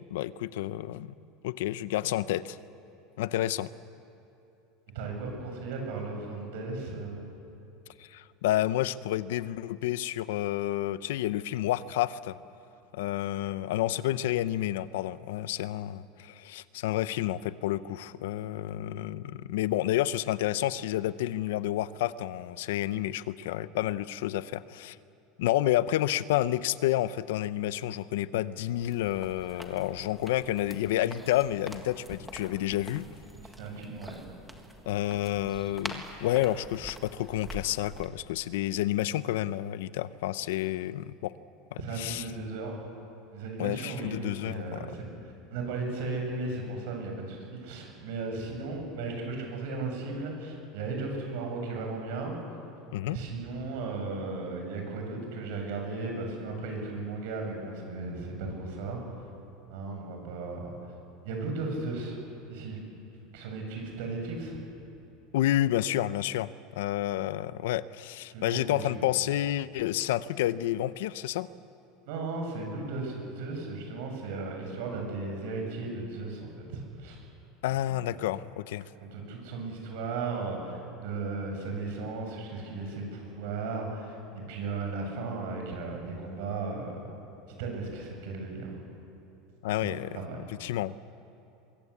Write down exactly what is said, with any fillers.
Bah écoute, euh, ok, je garde ça en tête. Intéressant. T'arrives à me conseiller à part Love and Death euh, Bah moi je pourrais développer sur, euh, tu sais, il y a le film Warcraft. Euh, ah non, c'est pas une série animée, non, pardon. Ouais, c'est un, c'est un vrai film en fait pour le coup. Euh, mais bon, d'ailleurs, ce serait intéressant s'ils adaptaient l'univers de Warcraft en série animée. Je trouve qu'il y aurait pas mal de choses à faire. Non, mais après, moi, je suis pas un expert en fait en animation. J'en connais pas dix mille. Euh, alors, j'en conviens qu'il y en avait, il y avait Alita, mais Alita, tu m'as dit que tu l'avais déjà vu. c'est un film, ouais. Euh, ouais, alors je, je sais pas trop comment on classe ça, quoi, parce que c'est des animations quand même, euh, Alita. Enfin, c'est bon. Ouais, C'est un film de deux heures. Des ouais, animations, film de oui. deux Mais heures. euh, Ouais. c'est- on a parlé de séries animées, c'est pour ça, mais il n'y a pas de souci. Mais euh, sinon, bah, je, te, je te conseille Invincible. Il y a Edge of Tomorrow qui est vraiment bien. Et Mhm. sinon, euh, il y a quoi d'autre que j'ai regardé? Bah, sinon, après, il y a tous les mangas, mais bon, c'est c'est pas trop ça. Hein, on va pas. Il y a Blood of Zeus aussi, sur Netflix. T'as Netflix? Oui, oui, bien sûr, bien sûr. Euh, ouais. Je le Bah, j'étais en conseille train de celui-là. penser, euh, c'est un truc avec des vampires, c'est ça? Non, non, c'est Blood of Zeus, justement, c'est euh, l'histoire d'un des héritiers de Zeus, en fait. Ah, d'accord. Ok. De toute son histoire, euh, de sa naissance jusqu'à ce qu'il ait ses pouvoirs, et puis euh, la fin avec euh, des combats euh, titanesques, c'est le cas de le dire. Ah oui, C'est euh, pas mal. effectivement.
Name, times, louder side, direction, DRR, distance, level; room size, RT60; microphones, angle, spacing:
voice 1, 0.1-1.2 1.4-2.6 3.2-3.7 8.0-12.4 12.9-25.0 25.4-33.1 34.9-41.3 41.7-42.3 43.6-44.9 52.9-53.2 65.3-71.5 77.6-78.9 89.6-90.2 90.5-91.0, left 13 dB, 80° left, 16 dB, 0.7 m, -30 dB
voice 2, 4.9-7.3 33.5-34.2 41.8-42.8 43.3-52.4 53.1-59.0 59.7-60.7 61.2-62.2 62.5-62.8 63.3-64.6 68.3-69.1 72.1-77.2 77.7-78.3 78.9-87.0 87.5-88.8 89.7-90.4, right 3 dB, 65° right, 2 dB, 8.0 m, -36 dB
sound 1, 28.8-38.1, equal, ahead, 1.7 m, -45 dB
23.0 x 23.0 x 8.6 m, 2.9 s
supercardioid pair, 170°, 0 cm